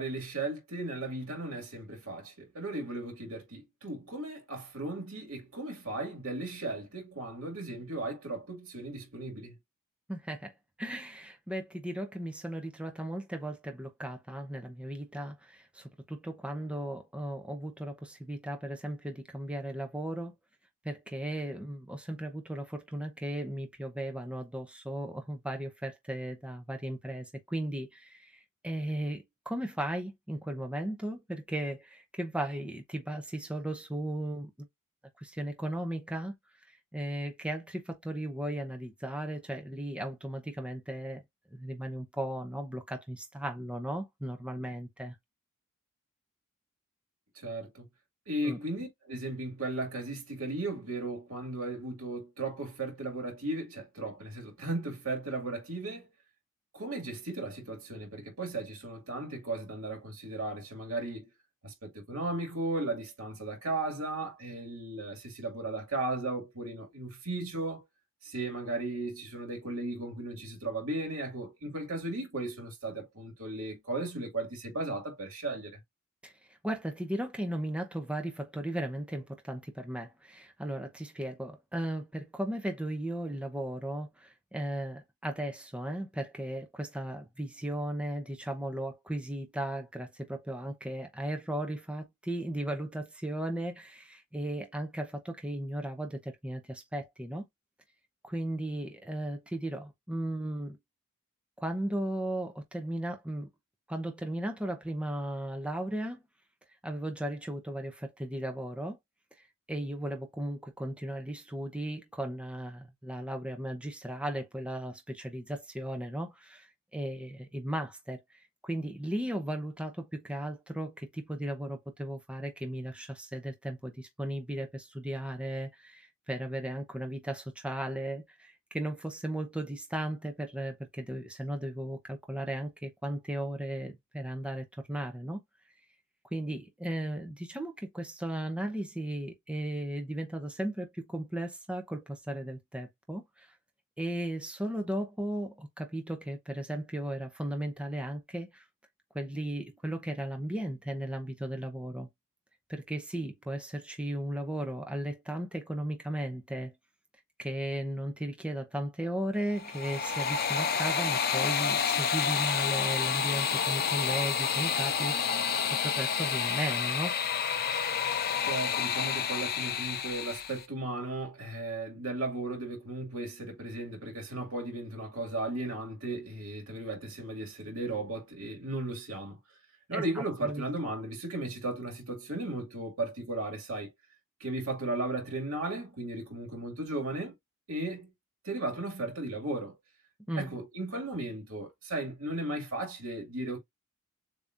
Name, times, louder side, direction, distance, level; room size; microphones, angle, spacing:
voice 1, 0.0-9.5 47.3-47.9 48.3-56.1 56.7-61.3 61.6-67.8 68.2-75.8 168.4-179.4 179.9-183.9 184.4-187.3 187.7-188.1 188.4-189.7 190.4-193.6, right 2 dB, 80° right, 2.2 m, -36 dB
voice 2, 10.1-10.5 10.8-20.3 20.8-34.5 35.2-36.3 36.7-41.2 41.5-45.1 48.4-48.6 76.2-97.4 98.2-100.8 101.6-103.5 103.9-106.2 106.8-109.0 109.4-118.2 118.6-135.4 136.3-143.5 144.0-148.6 149.1-152.1 152.7-156.7 157.4-167.1 179.9-180.0 180.4-180.6 190.3-190.5, right 1 dB, 5° right, 0.7 m, -36 dB
sound 1, 159.5-170.6, left 7 dB, 45° left, 0.8 m, -29 dB
7.1 x 2.9 x 2.5 m
head